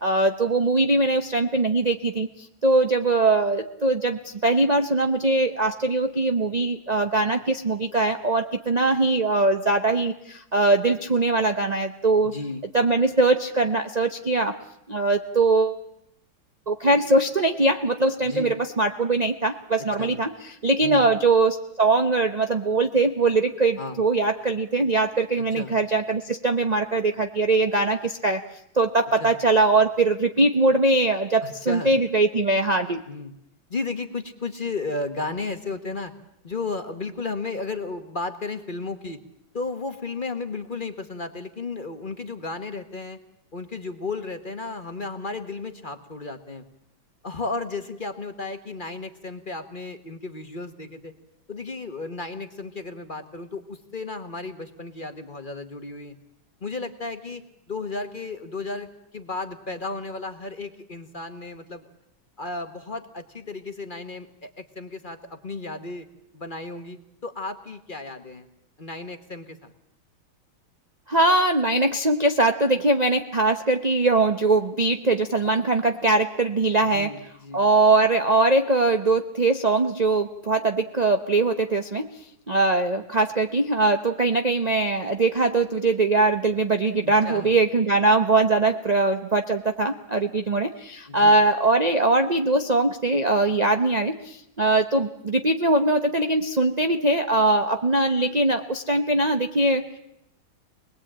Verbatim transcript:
अ, तो वो मूवी भी मैंने उस टाइम पे नहीं देखी थी। तो जब अ, तो जब पहली बार सुना मुझे आश्चर्य हुआ कि ये मूवी अ, गाना किस मूवी का है और कितना ही अ, ज़्यादा ही अ, दिल छूने वाला गाना है। तो जी, तब मैंने सर्च करना सर्च किया अ, तो तो ख़ैर सोच तो नहीं किया, मतलब उस टाइम पे मेरे जी, पास स्मार्टफ़ोन भी नहीं था, बस अच्छा। नॉर्मली था। लेकिन अ, हुँ, जो सॉन्ग मतलब बोल थे, वो लिरिक एक हाँ, दो याद कर लिए थे। याद करके मैंने अच्छा, घर जाकर सिस्टम में मारकर देखा कि अरे! ये गाना किसका है? तो तब अच्छा, पता चला और फिर रिपीट मोड में जब अच्छा। सुनते गई थी मैं। हाँ जी। हुँ। जी, देखिए कुछ कुछ अ, गाने ऐसे होते हैं ना जो अ, बिल्कुल हमें अगर अ, बात करें फ़िल्मों की, तो वो फ़िल्में हमें बिल्कुल नहीं पसंद आते लेकिन उनके जो गाने रहते हैं, उनके जो बोल रहते हैं ना, हमें हमारे दिल में छाप छोड़ जाते हैं। और जैसे कि आपने बताया कि नाइन एक्सएम पे आपने इनके विजुअल्स देखे थे। तो देखिए अ, नाइन एक्सएम की अगर मैं बात करूँ तो उससे ना हमारी बचपन की यादें बहुत ज़्यादा जुड़ी हुई हैं। मुझे लगता है कि दो हज़ार के दो हज़ार के बाद पैदा होने वाला हर एक इंसान ने मतलब अ, बहुत अच्छी तरीके से नाइन एम ए एक्सएम के साथ अपनी यादें बनाई होंगी। तो आपकी क्या यादें हैं नाइन एक्सएम के साथ? हाँ, नाइन एक्सएम के साथ तो देखिए मैंने ख़ासकर कि अ, जो बीट थे, जो सलमान खान का कैरेक्टर ढीला है जी, जी। और और एक दो थे सॉन्ग्स जो बहुत अधिक प्ले होते थे उसमें अ, ख़ासकर कि अ, तो कहीं न कहीं मैं देखा तो तुझे दे यार दिल में बजी गिटार अच्छा। वो भी एक गाना बहुत ज़्यादा प्र बहुत चलता था अ, रिपीट मोड में। जी। अ, और ए और भी दो सॉन्ग्स थे अ, याद नहीं आ रहे। अ, तो रिपीट में हो में होते थे लेकिन सुनते भी थे अ, अपना लेकिन उस टाइम पे ना देखिए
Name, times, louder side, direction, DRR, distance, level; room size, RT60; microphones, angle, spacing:
voice 1, 0.0-12.3 12.7-14.6 14.9-15.8 16.7-28.4 28.7-33.0 71.1-77.1 77.5-82.1 82.5-99.8, right 2 dB, 50° right, 6 dB, 0.4 m, -21 dB
voice 2, 12.2-12.6 18.2-18.6 20.0-20.2 20.8-21.1 23.8-24.0 25.3-25.7 29.2-29.3 31.4-31.9 33.1-33.3 33.7-36.1 36.4-39.2 39.5-43.2 43.5-46.6 47.2-51.1 51.5-56.2 56.6-61.9 62.4-66.1 66.3-68.5 68.8-69.7 76.9-77.6 87.0-87.5 91.1-91.4, left 3 dB, 30° left, 8 dB, 1.3 m, -34 dB
25.0 x 20.0 x 8.8 m, 0.81 s
omnidirectional pair, 2.3 m